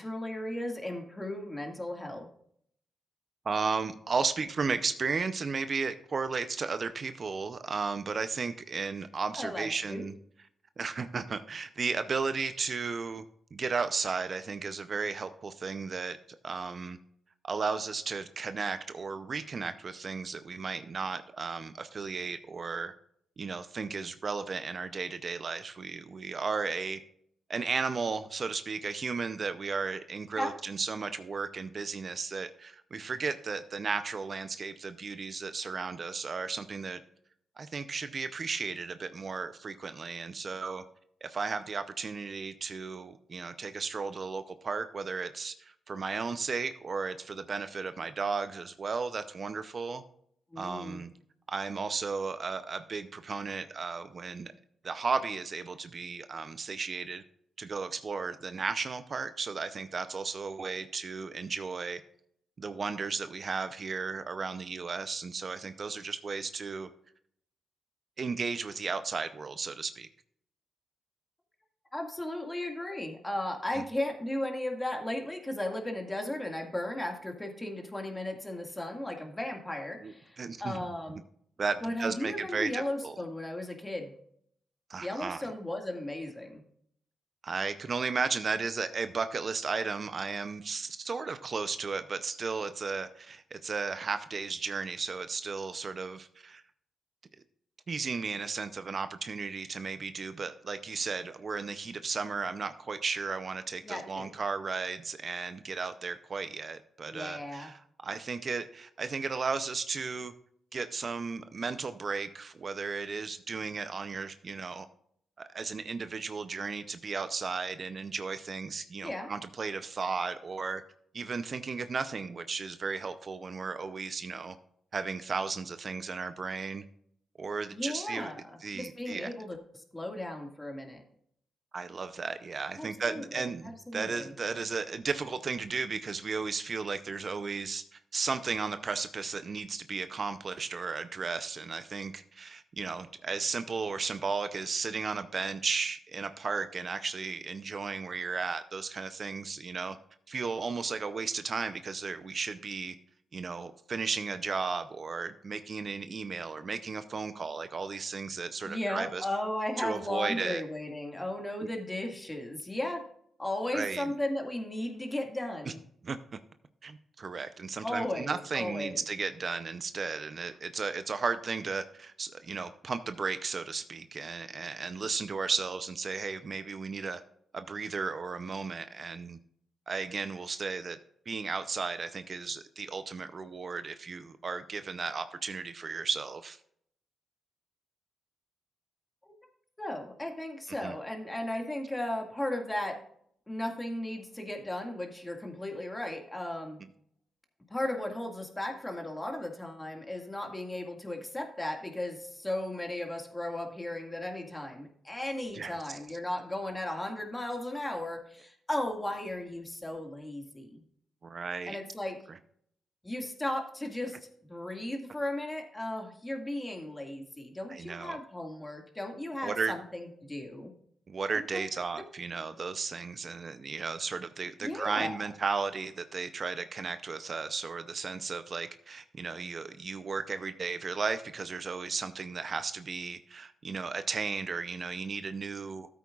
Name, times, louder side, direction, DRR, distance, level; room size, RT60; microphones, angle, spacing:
voice 1, 0.0-2.3 9.3-10.1 30.4-30.6 50.5-51.0 71.9-81.2 81.8-84.1 85.0-86.6 103.8-104.3 107.1-107.7 119.0-119.3 127.7-128.4 128.7-131.0 132.8-134.3 158.6-163.0 163.4-165.8 167.8-169.0 189.8-193.0 193.5-196.8 197.7-210.8 211.7-212.2 213.0-214.2 214.5-220.7 224.6-225.1, left 1 dB, 15° left, 3 dB, 1.9 m, -36 dB
voice 2, 3.4-10.1 10.8-13.2 13.5-16.2 16.4-17.0 17.4-22.9 23.4-27.0 27.5-37.0 37.6-40.8 41.2-50.0 50.6-51.1 51.5-54.5 54.8-57.2 57.6-62.0 62.6-66.9 68.2-70.1 80.0-81.0 81.6-83.2 84.9-85.4 87.4-96.6 97.9-110.3 110.7-114.9 115.5-120.8 121.1-124.6 124.9-126.8 127.4-128.3 128.6-129.3 131.7-150.0 150.3-152.9 153.3-159.3 159.8-160.6 161.6-161.7 163.7-164.0 165.7-165.8 166.0-166.2 166.8-177.2 177.5-179.4 179.9-181.0 181.3-186.6 190.7-190.9 205.5-206.0 211.2-211.8 212.3-212.4 217.7-218.2 219.4-219.7 221.1-235.9, right 4 dB, 45° right, 10 dB, 0.6 m, -34 dB
13.5 x 8.4 x 2.4 m, 0.67 s
cardioid pair, 80°, 0 cm